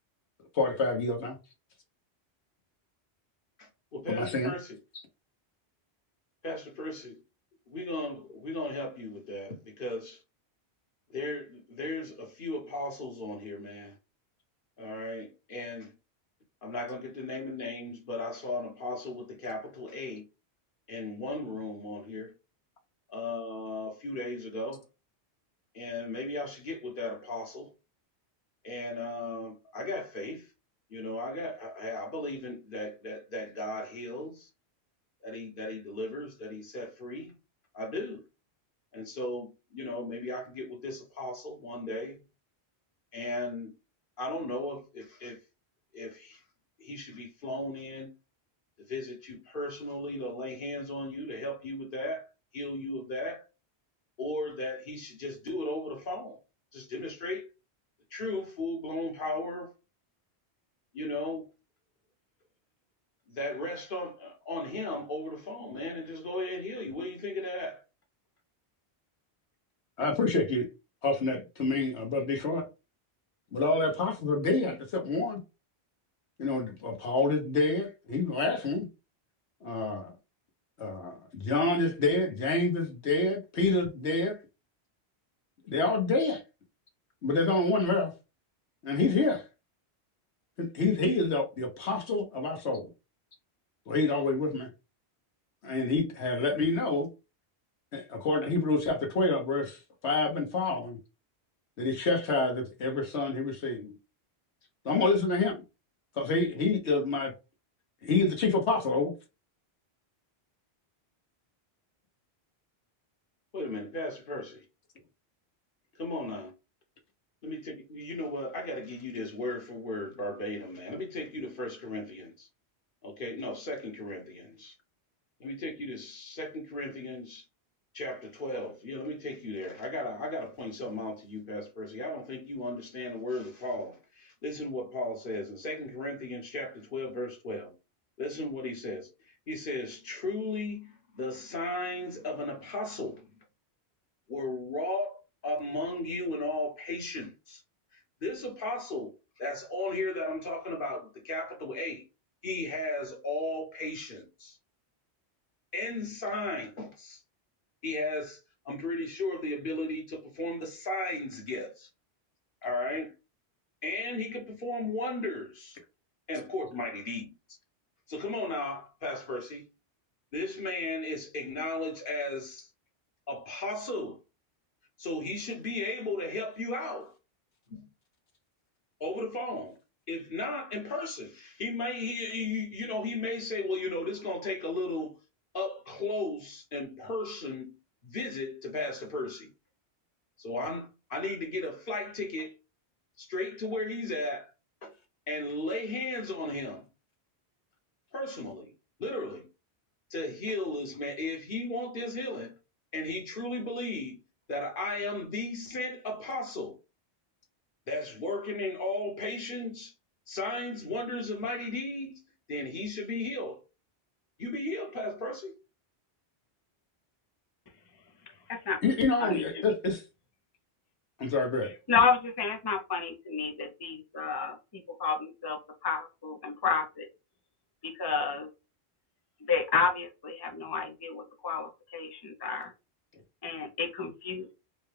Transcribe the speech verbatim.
forty-five years now. Well, Pastor Percy, Pastor Percy, we're gonna we're gonna help you with that, because there there's a few apostles on here, man. All right, and I'm not gonna get the name of names, but I saw an apostle with the capital A in one room on here uh, a few days ago, and maybe I should get with that apostle. And uh, I got faith, you know. I got I, I believe in that that that God heals, that he that he delivers, that he set free. I do, and so you know maybe I can get with this apostle one day, and I don't know if if if if he should be flown in to visit you personally, to lay hands on you, to help you with that, heal you of that, or that he should just do it over the phone, just demonstrate the true full-blown power, you know, that rests on on him over the phone, man, and just go ahead and heal you. What do you think of that? I appreciate you offering that to me, uh, Brother Detroit. But all the apostles are dead except one. You know, uh, Paul is dead. He's the last one. Uh, uh, John is dead. James is dead. Peter's dead. They're all dead. But there's only one left. And he's here. He, he is the, the apostle of our soul. So he's always with me. And he has let me know, according to Hebrews chapter twelve, verse five and following, that he chastises every son he receives. So I'm going to listen to him. Because he, he is my, he is the chief apostle. Wait a minute, Pastor Percy. Come on now. Let me take, you know what? I got to give you this word for word verbatim, man. Let me take you to First Corinthians. Okay, no, Second Corinthians. Let me take you to Second Corinthians chapter twelve. Yeah, let me take you there. I gotta, I gotta point something out to you, Pastor Percy. I don't think you understand the word of Paul. Listen to what Paul says in Second Corinthians chapter twelve, verse twelve. Listen to what he says. He says, truly the signs of an apostle were wrought among you in all patience. This apostle that's on here that I'm talking about with the capital A, he has all patience and signs. He has, I'm pretty sure, the ability to perform the signs gifts. All right. And he can perform wonders. And of course, mighty deeds. So come on now, Pastor Percy. This man is acknowledged as apostle. So he should be able to help you out over the phone. If not in person, he may, he, you know, he may say, well, you know, this is going to take a little up close and person visit to Pastor Percy. So I'm, I need to get a flight ticket straight to where he's at and lay hands on him personally, literally, to heal this man. If he wants this healing and he truly believes that I am the sent apostle that's working in all patience, signs, wonders, and mighty deeds, then he should be healed. You be healed, Pastor Percy. That's not you, you know, funny. It's, it's, I'm sorry, Greg. No, I was just saying it's not funny to me that these uh, people call themselves apostles and prophets, because they obviously have no idea what the qualifications are. And it confuses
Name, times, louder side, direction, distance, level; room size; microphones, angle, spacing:
voice 1, 0.5-1.4 4.1-4.5 70.0-70.7 71.0-72.6 73.5-75.4 76.4-78.9 79.6-80.1 80.8-84.4 85.7-86.4 87.2-88.1 88.8-89.4 90.6-92.9 93.9-94.7 95.6-97.1 97.9-99.8 100.0-101.0 101.8-103.9 104.8-105.6 106.2-107.3 108.0-109.1 218.8-220.0 221.2-221.7, left 3 dB, 85° left, 1.3 m, -28 dB
voice 2, 3.6-5.0 6.4-7.2 7.7-10.2 11.1-13.9 14.8-15.9 16.6-20.2 20.9-22.3 23.1-24.8 25.7-27.7 28.6-30.4 30.9-34.5 35.2-37.3 37.7-38.2 38.9-42.2 43.1-43.7 44.2-45.4 45.9-46.4 46.8-48.1 48.8-52.2 52.5-53.4 54.2-56.4 56.7-57.5 58.1-59.7 60.9-61.5 63.3-67.8 113.5-114.6 116.0-116.5 117.4-122.5 123.0-124.7 125.4-127.4 127.9-137.7 138.2-139.1 139.5-143.2 144.3-147.6 147.9-149.1 149.4-152.0 152.4-154.6 155.7-157.2 157.8-158.4 158.6-161.9 162.6-163.1 163.8-165.8 166.3-167.3 168.1-169.7 170.3-172.7 173.3-174.2 175.0-177.1 177.7-177.9 179.0-179.8 180.1-185.2 185.5-187.8 188.0-189.5 190.4-192.5 193.2-194.5 194.8-194.9 195.3-196.9 198.1-198.7 199.0-199.5 200.1-202.5 202.9-204.2 204.5-206.8 207.9-209.9 210.3-212.2 212.5-213.6 214.4-215.5, left 2 dB, 55° left, 1.3 m, -35 dB
voice 3, 221.9-227.1 227.8-228.5 229.5-232.7 233.4-234.5, left 5 dB, 30° left, 0.6 m, -30 dB
4.3 x 2.3 x 3.2 m
omnidirectional pair, 1.1 m